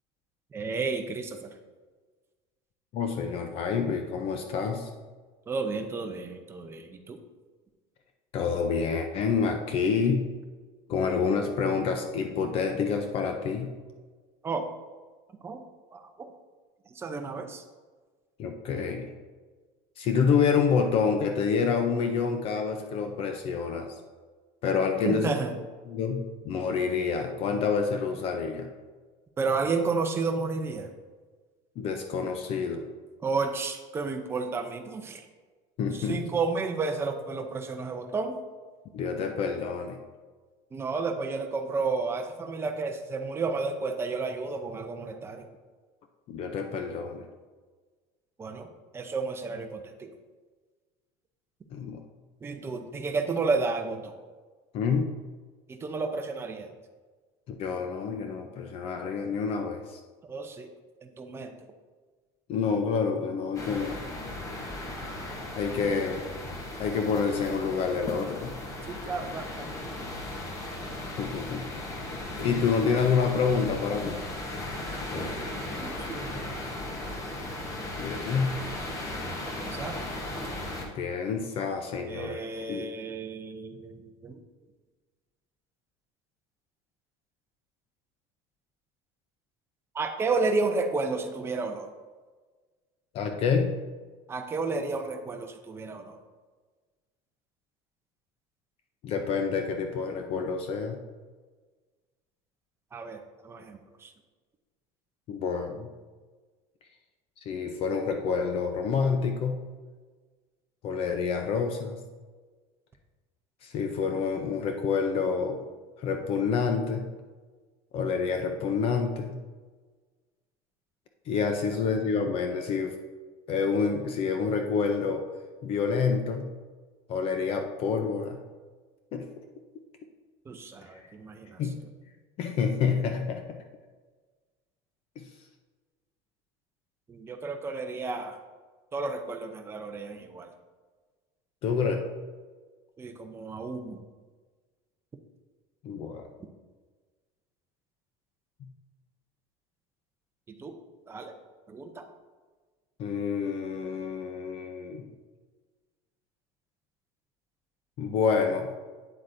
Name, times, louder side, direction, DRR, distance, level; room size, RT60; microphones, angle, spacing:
voice 1, 0.5-1.5 5.5-7.2 14.4-14.7 15.4-15.6 15.9-16.3 16.9-17.6 25.0-25.6 29.4-30.9 33.2-35.3 35.9-38.4 40.7-45.5 48.4-48.7 48.9-50.1 52.4-54.1 55.7-56.7 60.2-60.7 61.0-61.5 65.7-66.0 68.9-69.7 75.8-76.3 79.3-80.0 82.1-84.4 89.9-91.9 94.3-96.2 102.9-104.1 130.5-131.6 137.1-138.4 138.9-140.5 143.0-144.0 150.6-150.7 151.1-151.3 151.7-152.1, right 4 dB, 15° right, 5 dB, 0.6 m, -32 dB
voice 2, 2.9-4.9 8.3-10.3 10.9-13.7 18.4-19.1 20.0-23.9 24.6-25.3 25.9-28.7 31.8-32.8 35.8-36.2 38.9-40.0 46.3-47.3 51.7-52.0 54.7-55.1 57.5-60.0 62.5-64.0 65.5-66.2 66.8-68.5 71.2-71.7 72.4-74.2 78.0-78.6 80.9-82.4 82.7-82.9 93.1-93.7 99.0-101.0 105.3-105.9 107.5-109.6 110.8-112.0 113.6-115.6 116.0-117.0 117.9-119.4 121.3-123.0 123.5-125.2 125.6-126.5 127.1-128.4 129.1-129.3 130.9-131.0 131.6-131.8 132.4-133.6 135.2-135.3 141.6-142.0 145.8-146.3 153.0-155.1 158.0-158.7, left 5 dB, 40° left, 5 dB, 0.6 m, -28 dB
sound 1, 63.5-80.8, left 1 dB, 20° left, 1.0 m, -36 dB
8.9 x 7.7 x 2.6 m, 1.4 s
cardioid pair, 165°, 15 cm